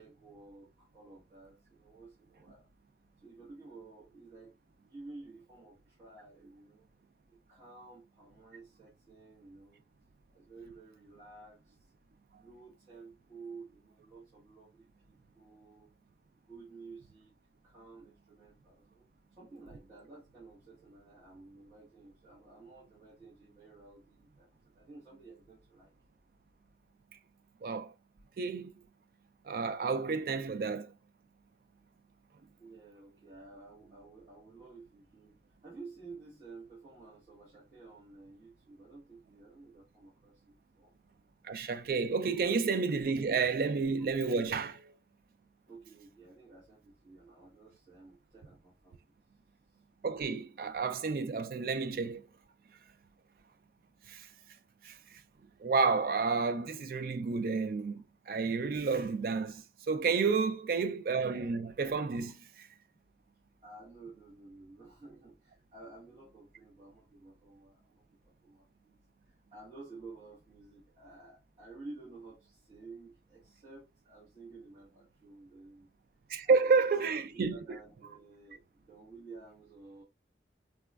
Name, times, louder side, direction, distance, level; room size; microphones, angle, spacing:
voice 1, 0.0-2.7 3.2-6.9 7.3-9.8 10.3-11.8 12.3-15.9 16.4-17.4 17.6-19.1 19.4-24.5 24.7-25.9 32.6-40.9 42.3-42.4 45.7-49.0 49.7-49.8 62.9-63.0 63.6-69.0 69.2-75.9 76.3-77.1 77.5-80.0, right 3 dB, 30° right, 1.2 m, -53 dB
voice 2, 27.6-27.9 28.4-28.7 29.5-30.9 41.4-44.9 50.0-52.3 54.1-54.3 54.8-55.2 55.6-62.4 76.3-77.6, right 4 dB, 55° right, 0.3 m, -30 dB
4.1 x 2.2 x 2.2 m
head